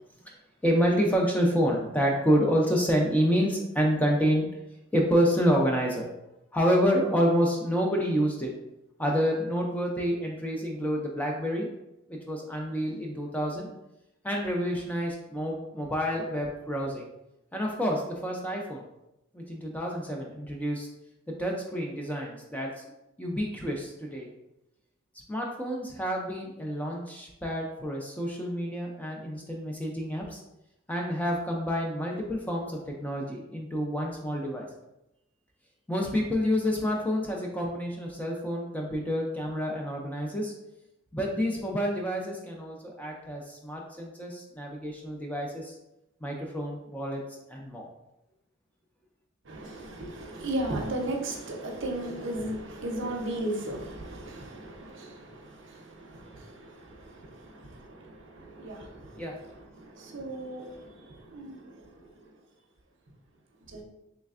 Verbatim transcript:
A multifunctional phone that could also send emails and contain a personal organizer. However, almost nobody used it. Other noteworthy entries include the BlackBerry, which was unveiled in two thousand and revolutionized mo- mobile web browsing. And of course, the first iPhone, which in two thousand seven introduced the touchscreen designs that's ubiquitous today. Smartphones have been a launchpad for a social media and instant messaging apps and have combined multiple forms of technology into one small device. Most people use their smartphones as a combination of cell phone, computer, camera, and organizers. But these mobile devices can also act as smart sensors, navigational devices, microphone, wallets, and more. Yeah, the next thing is is on wheels. Yeah. Yeah. So, mm, just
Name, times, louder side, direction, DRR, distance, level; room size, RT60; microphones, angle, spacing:
voice 1, 0.6-4.5 4.9-6.1 6.5-8.5 9.0-11.7 12.1-13.7 14.2-17.0 17.5-18.8 19.3-20.9 21.3-22.8 23.2-24.3 25.3-30.4 30.9-34.7 35.9-40.5 41.1-45.8 46.2-47.2 47.5-47.8 59.2-59.4, equal, 5° left, -1 dB, 0.4 m, -28 dB
voice 2, 49.5-62.1 63.7-63.8, right 1 dB, 60° right, 1 dB, 0.6 m, -36 dB
3.3 x 3.2 x 2.4 m, 0.89 s
head